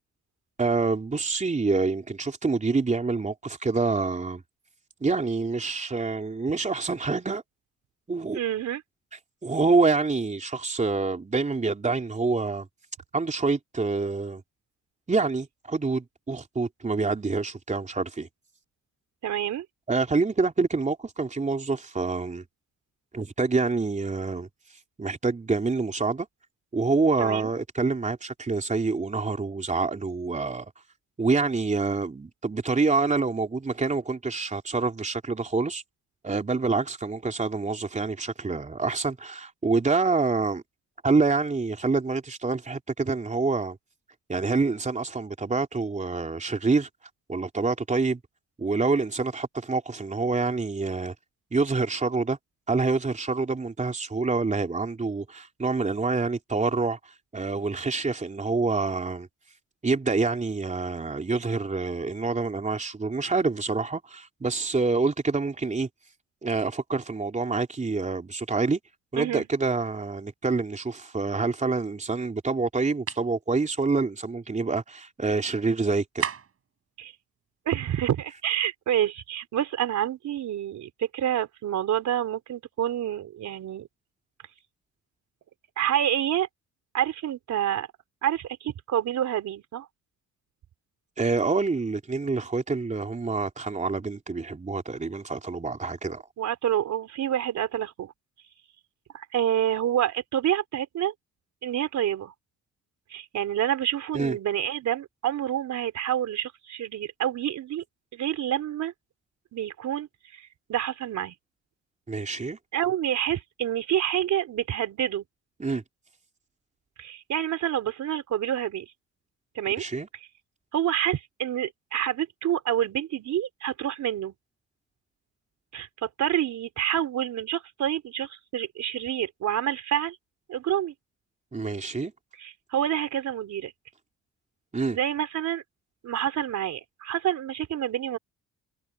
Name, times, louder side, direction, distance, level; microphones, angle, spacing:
voice 1, 0.6-4.4 5.0-7.4 8.1-8.4 9.4-12.7 13.1-14.4 15.1-18.3 19.9-22.4 23.1-24.5 25.0-26.3 26.7-30.7 31.2-35.8 36.2-40.6 41.0-43.8 44.3-46.9 47.3-48.2 48.6-51.1 51.5-52.4 52.7-57.0 57.3-59.3 59.8-65.9 66.4-68.8 69.1-76.2 91.2-96.2 104.1-104.4 112.1-112.6 115.6-115.8 119.8-120.1 131.5-132.1 134.7-135.0, right 4 dB, 25° right, 3.4 m, -26 dB
voice 2, 8.3-8.8 19.2-19.7 27.2-27.5 69.2-69.5 77.0-77.1 77.7-83.9 85.8-86.5 86.9-87.9 88.2-89.9 96.4-98.1 99.1-101.1 101.6-102.3 103.1-107.8 108.1-108.9 109.5-111.4 112.7-115.2 117.0-118.9 119.6-119.8 120.7-124.3 125.7-130.2 130.5-130.9 132.3-133.7 134.9-135.6 136.0-138.2, right 11 dB, 70° right, 3.9 m, -28 dB
sound 1, 73.1-73.3 76.2-76.7, right 7 dB, 50° right, 6.0 m, -31 dB
cardioid pair, 90°, 30 cm